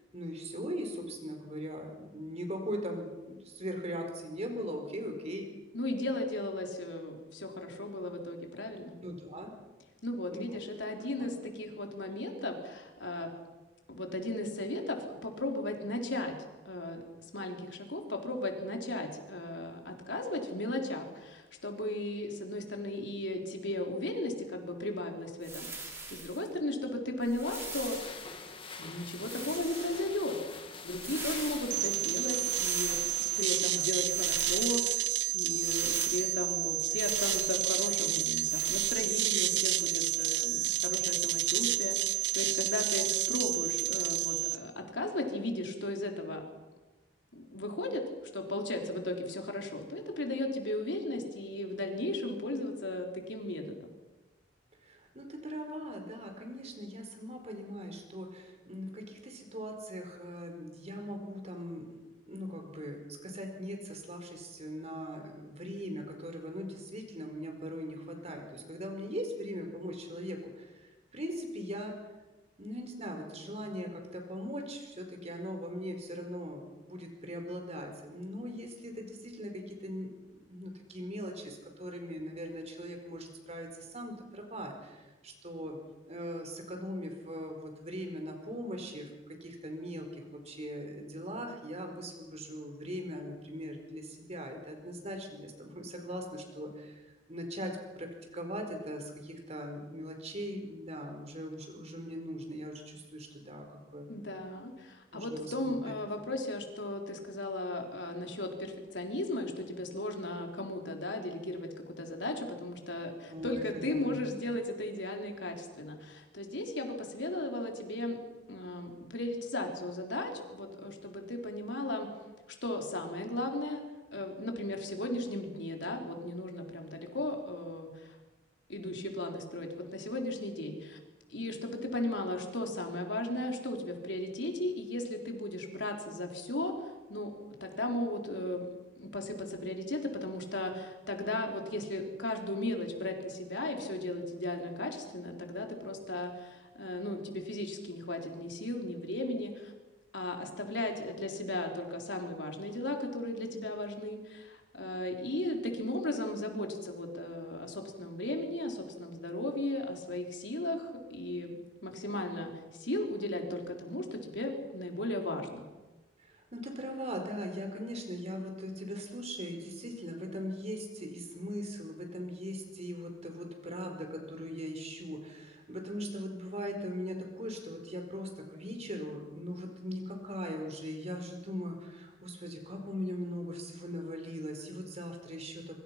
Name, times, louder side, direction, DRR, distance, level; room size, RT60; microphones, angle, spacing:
voice 1, 0.1-5.5 9.0-9.5 10.3-10.5 11.2-11.5 54.8-62.0 62.3-72.0 72.6-85.8 86.1-97.0 97.3-104.1 105.1-105.9 113.3-114.2 166.2-185.8, equal, 35° right, 4 dB, 4.6 m, -40 dB
voice 2, 5.7-9.0 10.0-13.3 13.9-16.3 16.6-17.0 17.3-28.2 28.8-30.4 30.8-42.0 42.3-46.4 47.3-48.0 48.3-53.9 104.1-118.2 118.5-122.1 122.6-123.8 124.1-128.2 128.7-131.0 131.3-137.3 137.6-138.7 139.0-149.7 150.1-161.5 161.8-162.5 162.8-165.7, left 1 dB, 75° left, 3 dB, 3.9 m, -36 dB
sound 1, 25.4-26.4 27.2-28.2 29.2-30.1 30.9-31.7 32.4-33.3 34.0-34.8 35.5-36.3 36.9-37.6 38.4-39.0, right 2 dB, 15° right, 5.1 m, -40 dB
sound 2, 27.4-33.9, left 4 dB, 30° left, 2.0 m, -45 dB
sound 3, 31.7-44.6, right 15 dB, 75° right, 0.8 m, -30 dB
25.5 x 24.0 x 5.9 m, 1.1 s
head